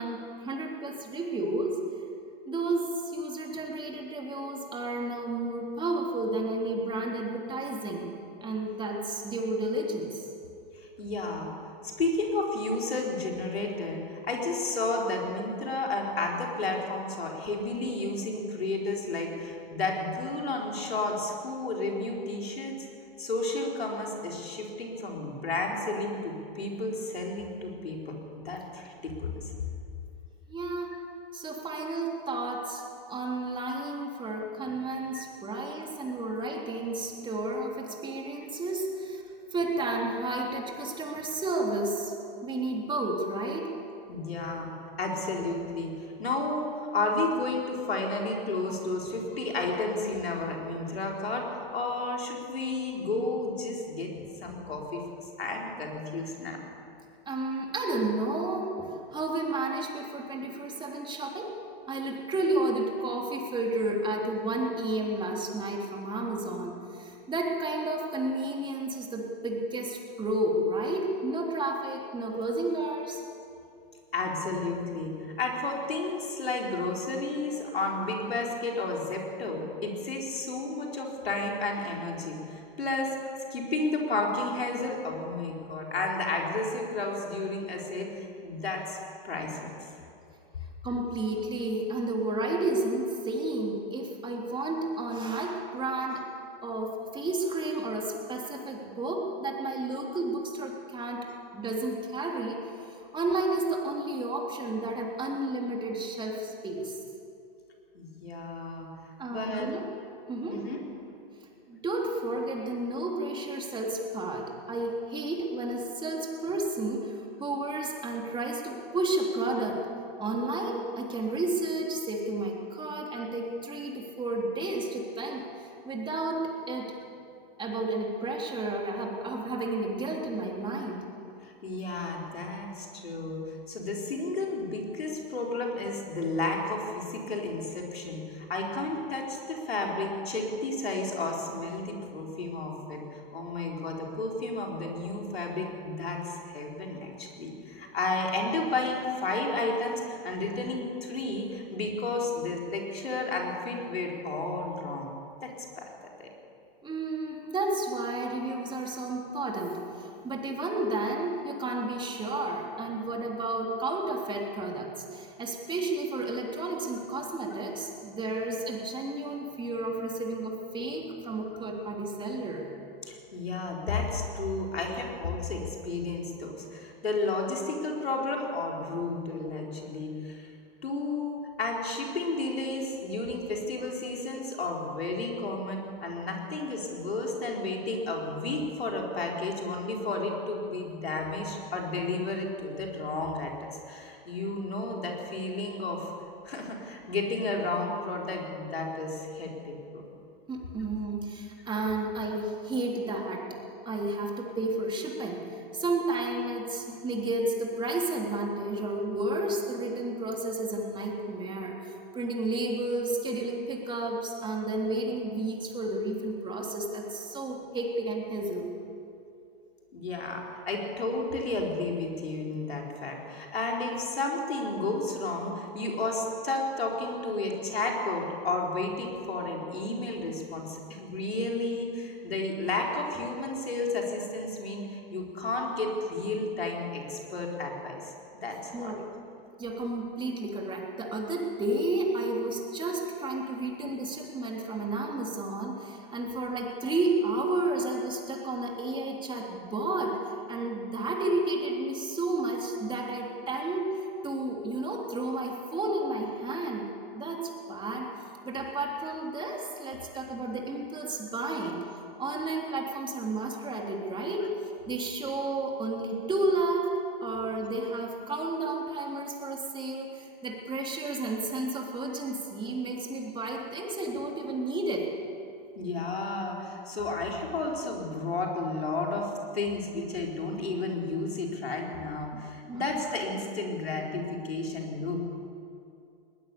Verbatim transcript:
one hundred plus reviews, those user-generated reviews are now more powerful than any brand advertising, and that's due diligence. Yeah, speaking of user generated, I just saw that Mintra and other platforms are heavily using creators like that girl on shorts who review t-shirts. Social commerce is shifting from brand selling to people selling to people. That's ridiculous. Yeah, so final thoughts online for convenience, price, and variety in store of experiences with and high touch customer service. We need both, right? Yeah, absolutely. Now, are we going to finally close those fifty items in our Myntra cart or should we go just get some coffee first? I'm confused now. Um, I don't know how we manage before twenty-four seven shopping. I literally ordered coffee filter at one a m last night from Amazon. That kind of convenience is the biggest pro, right? No traffic, no closing doors. Absolutely. And for things like groceries on Big Basket or Zepto, it saves so much of time and energy. Plus, skipping the parking hassle, oh my god, and the aggressive crowds during a sale, that's priceless. Completely, and the variety is insane. If I want a Nike brand of face cream or a specific book that my local bookstore can't doesn't carry, online is the only option that have unlimited shelf space. Yeah, Uh, you know, but mhm. mhm. Don't forget the no pressure sales part. I hate when a salesperson hovers and tries to push a product. Online, I can research, save to my card, and take three to four days to think without it about any pressure or have, of having any guilt in my mind. Yeah, that's true. So the single biggest problem is the lack of physical inception. I can't touch the fabric, check the size, or smell the perfume of it. Oh my god, the perfume of the new fabric, that's heaven actually. I end up buying five items and returning three because the texture and fit were all wrong. That's pathetic. Mm, that's why reviews are so important. But even then, you can't be sure. And what about counterfeit products? Especially for electronics and cosmetics, there's a genuine fear of receiving a fake from a third party seller. Yeah, that's true. I have also experienced those. The logistical problem are brutal actually. Two and shipping delays during festival seasons are very common, and nothing is worse than waiting a week for a package only for it to be damaged or deliver it to the wrong address. You know that feeling of getting a wrong product, that is hectic, bro. Mm-mm. And I hate that I have to pay for shipping. Sometimes it negates the price advantage, or worse, the return process is a nightmare. Printing labels, scheduling pickups, and then waiting weeks for the refund process. That's so hectic and hassle. Yeah, I totally agree with you in that fact. And if something goes wrong, you are stuck talking to a chatbot or waiting for an email response. Really, the lack of human sales assistance mean you can't get real-time expert advice. That's Yeah, horrible. you're completely correct. The other day, I was just trying to return the shipment from an Amazon, and for like three hours, I was stuck on the A I chat bot, and that irritated me so much that I tend to, you know, throw my phone in my hand. That's bad. But apart from this, let's talk about the impulse buying. Online platforms are master at it, right? They show only two left, or they have countdown timers for a sale. That pressures and sense of urgency makes me buy things I don't even need it. Yeah, so I have also brought a lot of things which I don't even use it right now. That's the instant gratification loop.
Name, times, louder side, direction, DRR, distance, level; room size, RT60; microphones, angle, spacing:
voice 1, 0.0-1.8 2.5-8.1 8.4-10.3 30.5-31.0 31.3-39.2 39.5-42.1 42.4-43.7 54.2-54.3 57.3-61.5 61.9-73.2 77.7-77.8 90.8-96.3 96.6-102.6 102.9-106.9 109.2-109.8 110.3-110.6 111.7-119.8 120.2-126.9 127.6-131.1 156.8-172.7 200.5-203.6 203.9-218.7 238.7-239.1 239.6-250.2 250.5-258.1 258.4-261.8 262.2-264.5 264.9-275.1 282.3-283.0, right 2 dB, 15° right, 0 dB, 3.5 m, -32 dB
voice 2, 10.7-11.5 12.0-22.9 23.2-29.4 35.1-35.2 44.1-44.7 45.0-54.1 54.4-56.6 74.1-83.1 83.5-89.0 89.2-89.9 96.1-96.2 107.9-108.9 109.3-109.7 110.5-110.8 123.1-123.2 131.4-155.1 155.4-155.5 155.8-155.9 156.2-156.3 173.0-180.5 180.8-193.5 193.9-196.1 196.4-200.1 219.9-238.1 238.4-239.0 275.7-285.3, left 3 dB, 85° left, 0 dB, 4.4 m, -32 dB
21.0 x 19.0 x 7.0 m, 2.6 s
hypercardioid pair, 115°, 30 cm